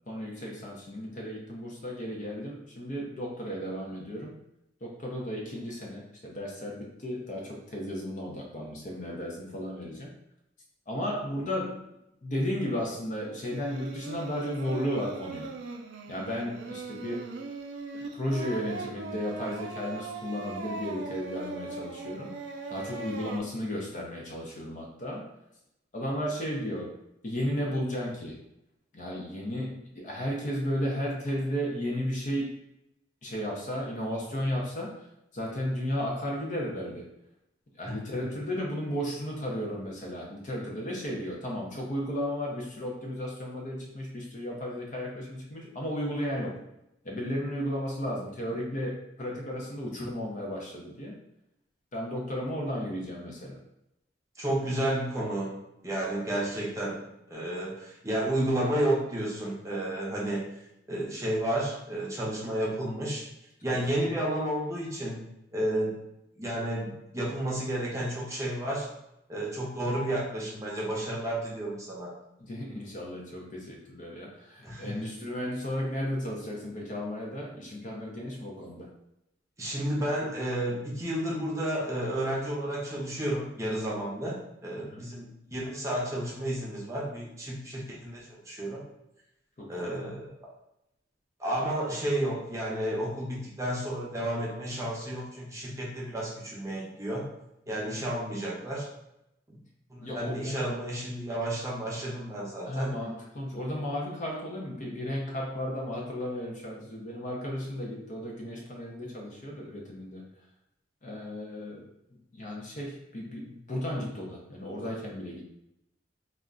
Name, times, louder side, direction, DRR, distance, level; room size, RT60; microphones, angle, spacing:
voice 1, 0.1-4.3 4.8-10.1 10.9-11.8 12.2-15.5 16.1-17.3 17.9-22.3 22.7-25.3 25.9-26.9 27.2-28.4 28.9-32.6 33.2-34.9 35.3-37.1 37.8-46.5 47.0-51.1 51.9-53.6 63.7-63.8 72.4-78.9 84.8-85.1 89.6-90.0 97.7-98.0 100.0-100.5 102.7-110.3 111.0-111.9 112.3-115.4, equal, 45° left, -2 dB, 0.6 m, -34 dB
Singing, 13.5-23.4, right 3 dB, 80° right, 0.4 m, -39 dB
voice 2, 54.4-55.6 55.8-60.5 60.9-63.2 63.6-65.2 65.5-66.0 66.4-68.9 69.3-72.1 74.6-75.1 79.6-88.8 89.7-90.3 91.4-97.2 97.7-98.9 99.9-102.9, right 1 dB, 15° right, -5 dB, 0.6 m, -31 dB
2.4 x 2.1 x 3.6 m, 0.83 s
head